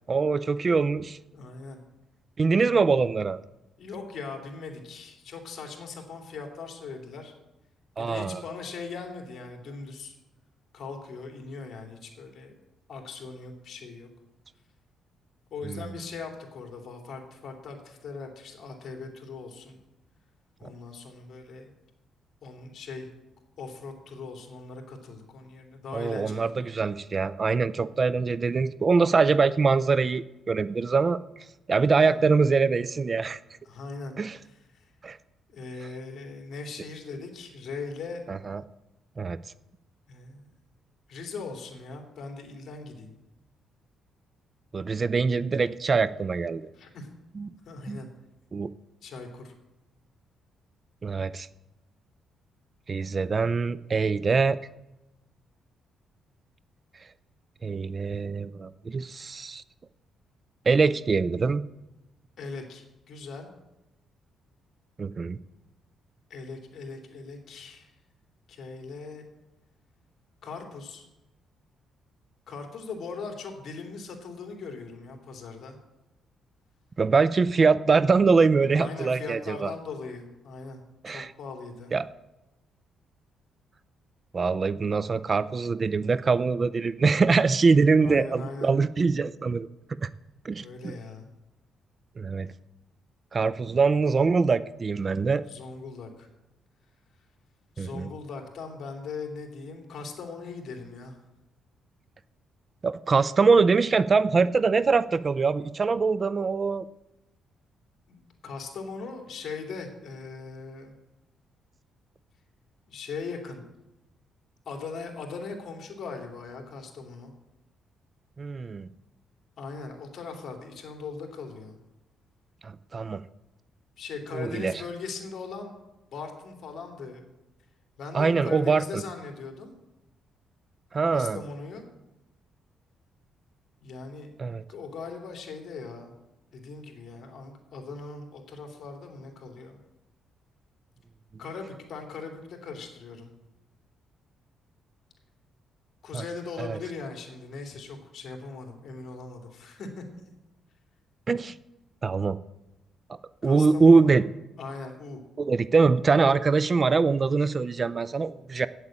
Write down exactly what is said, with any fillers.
Oo, çok iyi olmuş. Aynen. Bindiniz mi o balonlara? Yok ya binmedik. Çok saçma sapan fiyatlar söylediler. Bir de hiç Aa, bana şey gelmedi yani dümdüz kalkıyor, iniyor yani hiç böyle aksiyon yok, bir şey yok. O yüzden biz hmm. şey yaptık orada fa- farklı farklı aktiviteler yaptık. İşte A T V turu olsun. Ondan sonra böyle onun şey offroad turu olsun. Onlara katıldık onun yerine. Daha Oo, onlar da eğlenceliydi. güzelmişti ya. Aynen, çok da eğlenceli dediğiniz gibi. Onda sadece belki manzarayı görebiliriz ama ya bir de ayaklarımız yere değsin ya. Aynen. Ee, Nevşehir dedik. R ile Aha. Evet. e, Rize olsun ya. Ben de ilden gideyim. Bu Rize deyince direkt çay aklıma geldi. Aynen. Bu, Çaykur. evet. Rize'den E ile E ile ne bulabiliriz? Elek diyebilirim. Elek. Güzel. Hı hı. Elek, elek, elek. K ile karpuz. Karpuz da bu aralar çok dilimli satıldığını görüyorum ya pazarda. Ve belki fiyatlardan dolayı mı öyle Aynen yaptılar ki fiyatlardan acaba? dolayı. Aynen. Çok pahalıydı. Ya vallahi bundan sonra karpuz da dilimde, kavunu da dilimde, her şey dilimde Aynen alıp, aynen. alıp yiyeceğiz sanırım. Öyle ya. Evet. Karpuzdan Zonguldak diyeyim ben de. Zonguldak. Hı hı. Zonguldak'tan ben de ne diyeyim? Kastamonu'ya gidelim ya. Ya bu Kastamonu demişken tam haritada ne tarafta kalıyor abi? İç Anadolu'da mı o? Kastamonu şeyde eee şeye yakın. Adana'ya Adana'ya komşu galiba ya Kastamonu. Hmm. Aynen o taraflarda İç Anadolu'da kalıyor. Ha, tamam. Şey O Karadeniz iler. bölgesinde olan Bartın falandı. Ben de hep Aynen, o Karadeniz'de Bartın. zannediyordum Ha, Kastamonu'yu. Yani evet. o galiba şeyde ya dediğim gibi yani Ank- Adana'nın o taraflarda mı ne kalıyor? Karabük ben Karabük'te karıştırıyorum. Ha, Kuzeyde de olabilir evet. yani şimdi. Neyse çok şey yapamadım emin olamadım. Tamam. U, U, de, Kastamonu aynen U. U dedik değil mi? Bir tane arkadaşım var abi. Onun adını söyleyeceğim ben sana. Uğurcan.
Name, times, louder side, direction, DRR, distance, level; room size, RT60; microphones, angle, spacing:
voice 1, 0.1-1.2 2.4-3.4 8.0-8.4 15.7-15.8 25.9-31.2 31.7-33.4 34.2-34.4 35.0-35.2 38.3-38.6 39.2-39.4 44.7-46.6 47.4-47.5 47.9-48.0 48.5-48.7 51.0-51.5 52.9-54.6 57.6-59.6 60.7-61.6 65.0-65.4 77.0-79.7 81.0-81.3 81.9-82.1 84.3-89.7 90.0-90.1 90.4-90.9 92.2-92.5 93.3-95.4 97.8-98.1 102.8-106.8 118.4-118.9 122.6-123.2 124.3-124.7 128.1-129.0 130.9-131.4 134.4-134.6 146.1-146.2 146.6-146.8 151.3-151.5 152.0-152.4 153.4-154.2 155.4-158.7, right 4 dB, 35° right, 16 dB, 0.4 m, -23 dB
voice 2, 1.3-1.8 3.8-7.3 8.0-10.2 10.7-12.5 12.9-14.1 15.5-19.8 20.6-21.7 22.4-23.1 23.6-26.7 27.8-27.9 32.0-32.3 33.7-34.1 34.4-34.8 35.5-38.2 40.1-40.5 41.1-43.1 46.7-47.1 47.6-48.1 49.0-49.5 62.4-63.5 66.3-67.9 68.5-69.3 70.4-71.0 72.5-75.8 78.7-81.9 87.9-88.7 90.6-91.3 95.5-96.3 97.8-101.2 108.1-111.0 112.9-113.7 114.7-117.3 119.6-121.8 124.0-125.8 126.1-127.3 128.0-129.7 131.1-131.9 133.8-134.3 134.7-136.1 136.5-139.8 141.4-143.3 146.0-150.0 153.4-154.1 154.6-155.2, left 4 dB, 60° left, 3 dB, 2.7 m, -40 dB
8.6 x 8.0 x 8.8 m, 0.95 s
cardioid pair, 90°, 0 cm